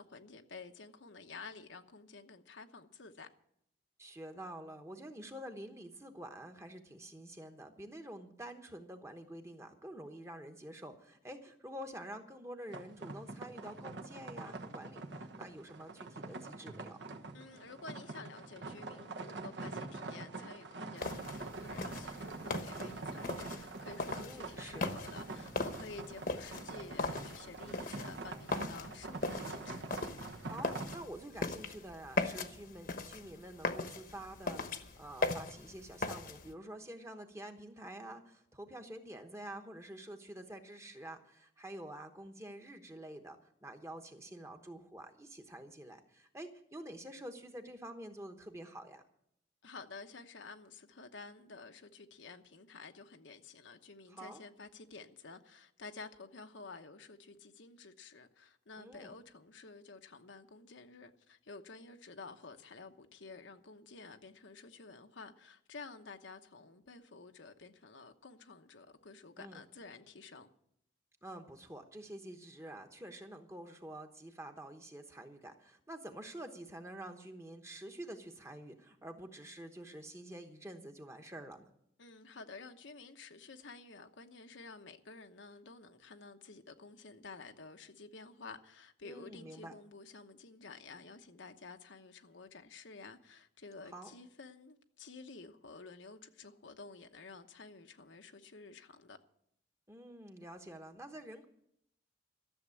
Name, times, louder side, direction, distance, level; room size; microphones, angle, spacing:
voice 1, 0.0-3.3 17.3-29.8 49.6-70.5 82.0-99.2, left 4 dB, 75° left, 1.0 m, -51 dB
voice 2, 4.0-17.0 24.2-24.9 30.4-49.0 54.1-54.4 58.7-59.1 69.4-69.6 71.2-81.7 89.0-89.7 93.9-94.1 99.9-101.4, right 1 dB, 15° right, 1.1 m, -48 dB
sound 1, 12.7-30.9, right 3 dB, 65° right, 1.1 m, -45 dB
sound 2, 21.0-36.5, left 3 dB, 45° left, 1.0 m, -40 dB
13.5 x 7.3 x 9.8 m
head